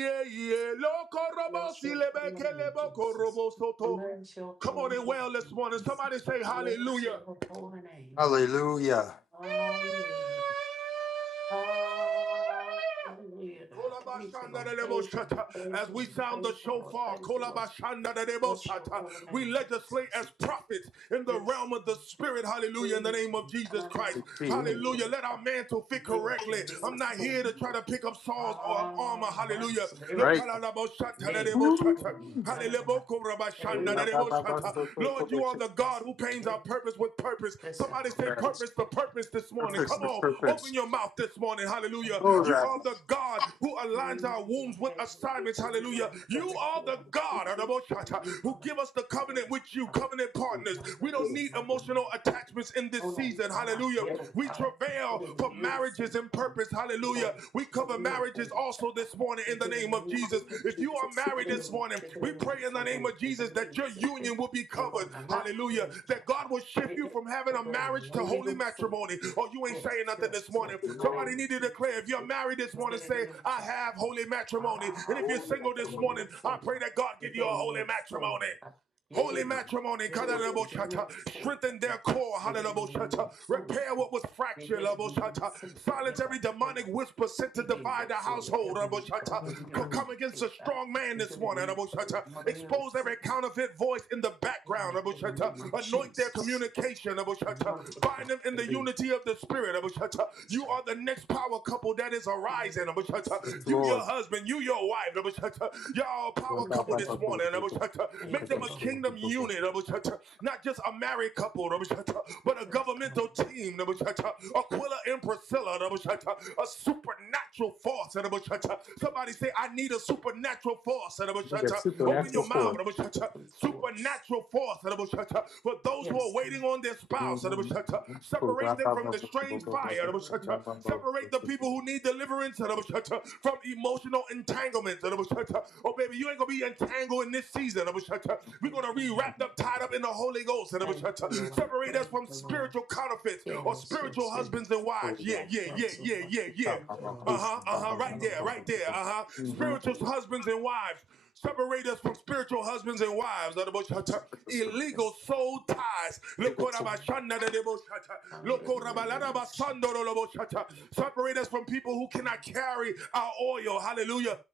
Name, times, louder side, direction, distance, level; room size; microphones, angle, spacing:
voice 1, 0.0-4.0 4.6-7.2 9.5-12.9 14.1-15.2 15.7-19.0 19.3-19.6 19.9-20.6 21.3-21.8 22.2-23.7 23.9-24.1 24.5-25.8 26.1-26.6 27.0-28.0 28.3-29.9 30.2-31.7 32.5-34.7 35.0-36.8 37.2-37.3 37.9-38.5 39.0-39.1 39.5-40.2 40.5-41.1 41.4-42.2 42.5-44.9 45.2-47.8 48.1-48.7 49.1-50.7 51.0-52.0 52.7-52.9 53.2-54.0 54.3-56.1 56.3-58.3 58.6-58.9 59.2-60.3 60.8-65.0 65.3-70.0 70.5-70.7 71.3-74.9 75.3-75.4 75.6-76.1 76.4-78.5 79.2-81.0 81.4-81.5 81.8-83.1 83.5-84.1 84.4-85.3 85.9-86.3 86.6-87.3 87.8-89.0 89.3-89.4 89.7-90.3 90.7-92.2 92.7-94.9 95.2-97.1 98.0-99.2 99.5-99.8 100.5-102.8 103.1-103.4 103.7-105.1 105.9-106.8 107.2-107.6 108.3-108.4 108.8-110.0 110.4-110.6 111.0-111.8 112.7-113.3 113.6-113.8 114.7-116.2 116.6-116.7 117.3-118.0 119.2-119.9 120.4-121.0 121.5-121.8 122.1-122.7 123.0-123.1 123.6-123.7 124.0-124.9 125.7-127.3 127.7-128.0 128.5-128.7 129.3-130.1 130.5-130.6 130.9-132.8 133.4-134.2 134.5-135.2 136.0-137.8 138.8-139.3 139.6-140.6 141.3-142.0 142.5-143.3 143.7-146.8 147.3-149.2 149.6-150.9 151.4-151.9 152.3-154.2 154.5-156.1 156.4-157.8 158.4-160.2 160.5-160.6 161.0-161.4 161.7-164.3, right 7 dB, 55° right, 0.8 m, -32 dB
voice 2, 1.5-1.9 2.2-2.9 3.8-5.8 6.5-6.8 7.0-8.2 9.3-10.4 11.5-12.8 13.1-15.1 15.5-17.6 18.4-19.4 21.3-21.4 21.9-22.0 22.8-23.1 23.4-24.2 24.5-25.0 25.9-27.7 28.4-30.3 31.2-31.5 32.0-33.0 33.6-34.1 34.5-34.7 36.4-36.6 37.6-38.3 39.7-40.1 42.0-42.4 43.9-45.0 45.7-46.1 46.5-46.9 48.0-48.6 49.3-49.4 49.9-50.0 50.7-51.2 51.5-51.9 53.0-53.3 53.5-54.7 55.1-55.8 56.0-56.4 57.1-57.3 57.8-58.5 59.5-60.2 60.5-60.6 61.4-61.8 62.0-64.3 64.8-65.5 65.7-65.9 66.4-66.5 66.8-67.0 67.6-68.9 69.2-69.3 69.7-69.8 70.2-71.3 71.6-71.7 72.2-72.3 72.8-73.7 74.6-75.2 75.8-76.6 77.2-77.8 78.1-78.7 79.1-79.5 80.1-81.0 81.3-81.5 82.4-83.2 83.5-83.7 84.6-85.3 85.6-85.7 86.0-86.2 86.6-86.7 87.5-89.8 90.3-90.7 91.2-91.7 92.0-92.8 94.7-96.6 97.5-97.8 98.2-98.3 98.5-98.8 102.5-103.1 103.5-103.9 106.6-107.2 108.2-108.8 113.0-113.2 113.9-114.0 121.9-122.2 122.5-122.6 123.3-123.8 126.0-126.6 129.5-129.8 130.1-130.5 138.6-139.2 140.8-141.6 141.9-142.6 143.5-144.6 145.6-146.1 146.7-147.3 147.7-148.3 149.5-149.6 149.9-150.0 153.9-154.0 154.9-155.1 156.8-157.1 158.3-159.6 162.1-162.3, right 1 dB, 15° right, 1.7 m, -43 dB
voice 3, 8.2-9.2 24.4-24.8 26.4-26.5 30.2-30.4 31.5-32.0 32.3-32.5 33.7-35.4 38.3-38.4 39.6-39.9 40.2-40.5 42.2-42.7 45.4-45.5 46.3-46.4 47.6-47.7 50.5-50.6 51.2-51.4 54.0-54.2 60.3-60.4 61.5-61.6 70.8-71.3 75.2-76.0 79.1-79.4 80.2-80.6 89.4-90.0 103.4-104.0 106.5-107.6 108.5-108.9 109.4-109.5 121.5-122.8 127.2-127.7 128.4-129.1 129.5-129.9 130.5-131.0 145.0-145.5 146.7-147.4 147.7-148.5 149.4-149.8 150.4-150.5, left 8 dB, 55° left, 0.5 m, -31 dB
13.0 x 6.8 x 2.3 m
cardioid pair, 140°, 0 cm